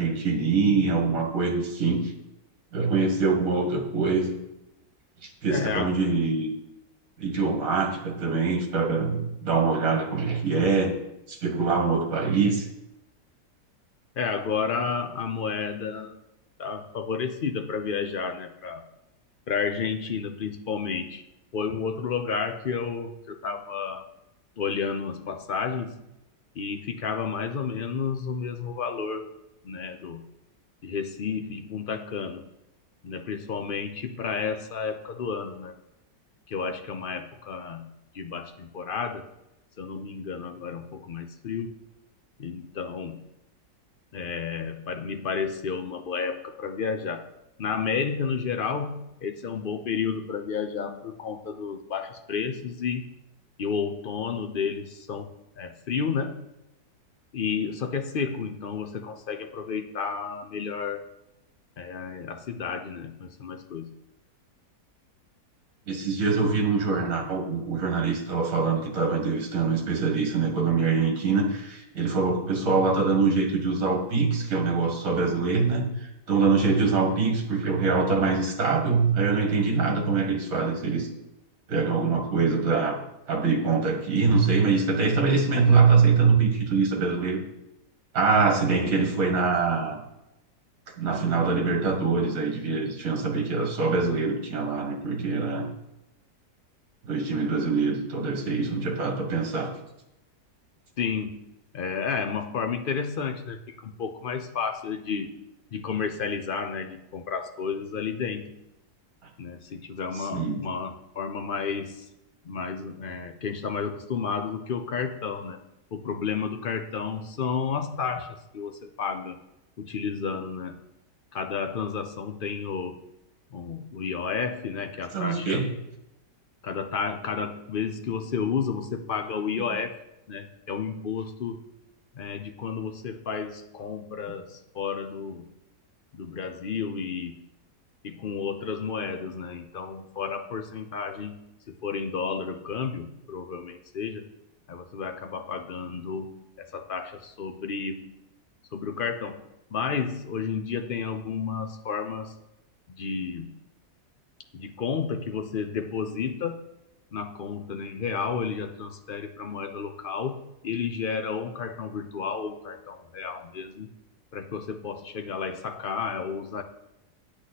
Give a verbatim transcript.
mentirinha, alguma coisa assim, para conhecer alguma outra coisa. Questão é. de idiomática também, para dar uma olhada como é que é, especular no outro país. É, agora a moeda está favorecida para viajar, né? Para a Argentina, principalmente. Foi um outro lugar que eu estava olhando as passagens e ficava mais ou menos o mesmo valor, né, do, de Recife, de Punta Cana, né, principalmente para essa época do ano, né, que eu acho que é uma época de baixa temporada, se eu não me engano agora é um pouco mais frio, então é, me pareceu uma boa época para viajar. Na América, no geral, esse é um bom período para viajar por conta dos baixos preços e, e o outono deles são é, frio, né? E, só que é seco, então você consegue aproveitar melhor é, a cidade, né? Conhecer mais coisas. Esses dias eu vi num jornal, o jornalista estava falando que estava entrevistando um especialista na economia argentina. Ele falou que o pessoal lá está dando um jeito de usar o Pix, que é um negócio só brasileiro, né? Estão dando um jeito de usar o Pix porque o real está mais estável. Aí eu não entendi nada como é que eles fazem, se eles pegam alguma coisa para abrir conta aqui, não sei, mas diz que até estabelecimento lá está aceitando o Pix de turista brasileiro. Ah, se bem que ele foi na, na final da Libertadores, aí devia, eles tinham saber que era só brasileiro que tinha lá, né? Porque era dois times brasileiros, então deve ser isso, não tinha parado para pensar. Sim, é, é uma forma interessante, né? Fica um pouco mais fácil de, de comercializar, né? De comprar as coisas ali dentro, né? Se tiver uma, uma forma mais... mais é, que a gente está mais acostumado do que o cartão, né? O problema do cartão são as taxas que você paga utilizando, né? Cada transação tem o, o, o I O F, né? Que é a taxa. Cada, cada vez que você usa, você paga o I O F, né? Que é o imposto é, de quando você faz compras fora do, do Brasil e, e com outras moedas, né? Então, fora a porcentagem, se for em dólar o câmbio, provavelmente seja, aí você vai acabar pagando essa taxa sobre, sobre o cartão. Mas, hoje em dia, tem algumas formas de, de conta que você deposita na conta, né, em real, ele já transfere para moeda local, e ele gera ou um cartão virtual ou um cartão real mesmo, para que você possa chegar lá e sacar ou usar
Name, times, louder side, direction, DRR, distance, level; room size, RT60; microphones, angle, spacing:
voice 1, 0.0-2.1 2.7-4.3 5.2-6.5 7.2-11.0 11.3-12.7 65.9-81.1 81.7-83.0 83.3-87.4 88.1-90.0 91.0-95.7 97.0-99.7 110.1-110.6 125.1-125.7, right 4 dB, 50° right, 2 dB, 2.2 m, -24 dB
voice 2, 5.5-6.0 14.2-16.2 16.6-18.9 19.5-21.2 21.5-24.1 24.6-26.0 26.6-29.3 29.6-30.2 30.8-32.5 33.0-35.8 36.5-37.9 38.1-39.3 39.8-41.7 42.4-43.2 44.1-47.3 47.6-53.1 53.6-56.4 57.3-61.1 61.8-63.9 101.0-101.4 101.7-105.4 105.7-108.6 109.4-112.0 112.4-115.6 115.9-119.4 119.8-120.8 121.3-123.0 123.5-125.6 126.6-129.9 130.3-131.6 132.2-135.5 136.1-137.4 138.0-144.3 144.7-148.1 148.7-152.3 152.9-153.5 154.5-156.6 157.1-163.9 164.3-166.6, left 6 dB, 75° left, 7 dB, 0.5 m, -31 dB
9.6 x 8.7 x 4.1 m, 0.91 s
omnidirectional pair, 1.9 m